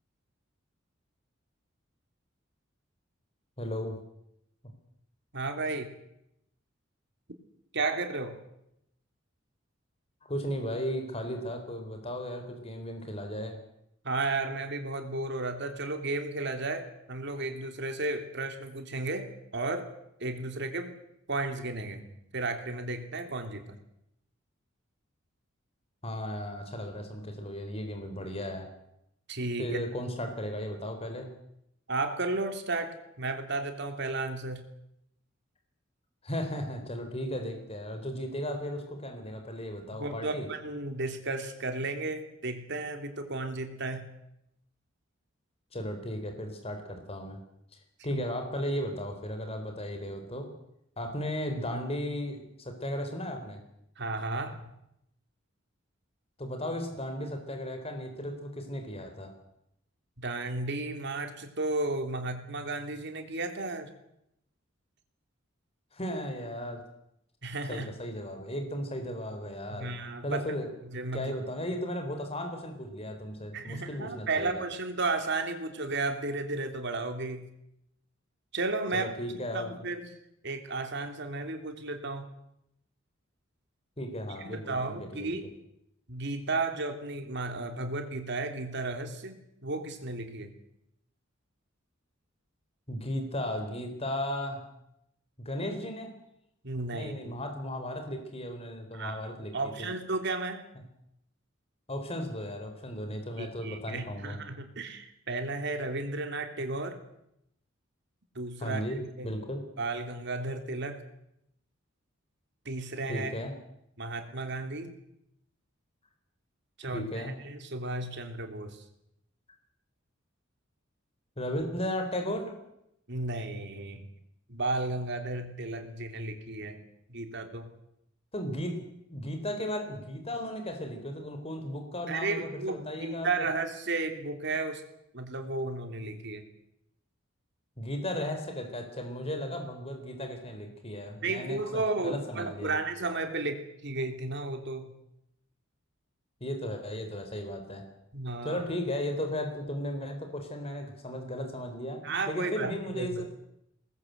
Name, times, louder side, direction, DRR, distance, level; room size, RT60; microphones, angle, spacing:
voice 1, 3.6-4.0 10.2-13.6 26.0-28.7 29.6-31.3 36.2-40.5 45.7-47.4 48.0-50.5 51.0-53.6 56.4-59.3 65.9-66.8 67.7-69.9 70.2-70.7 71.1-74.6 78.9-79.7 84.0-85.4 92.9-94.6 95.4-96.2 96.9-99.9 101.9-104.4 108.6-109.6 113.1-113.6 116.9-117.4 121.4-122.6 128.3-133.5 137.8-142.8 146.4-147.8 148.4-153.3, equal, 30° left, 5 dB, 4.0 m, -35 dB
voice 2, 5.3-5.9 7.7-8.4 14.0-19.9 20.2-20.9 21.3-22.1 22.3-23.8 29.3-29.8 31.9-34.6 39.9-44.1 48.1-48.2 54.0-54.7 60.2-63.9 67.4-67.9 69.7-70.4 70.8-71.3 73.5-77.5 78.5-79.1 79.5-80.1 80.4-82.2 84.3-85.4 86.1-90.5 96.6-97.4 98.9-99.2 99.5-100.6 103.4-107.0 108.3-109.3 109.8-111.0 112.6-113.3 114.0-114.9 116.8-118.8 123.1-124.1 124.5-126.8 127.1-127.7 132.1-134.8 135.1-136.5 141.2-144.9 148.1-148.6 152.0-153.2, right 3 dB, 60° right, 6 dB, 3.2 m, -33 dB
22.5 x 20.0 x 8.2 m, 0.79 s
head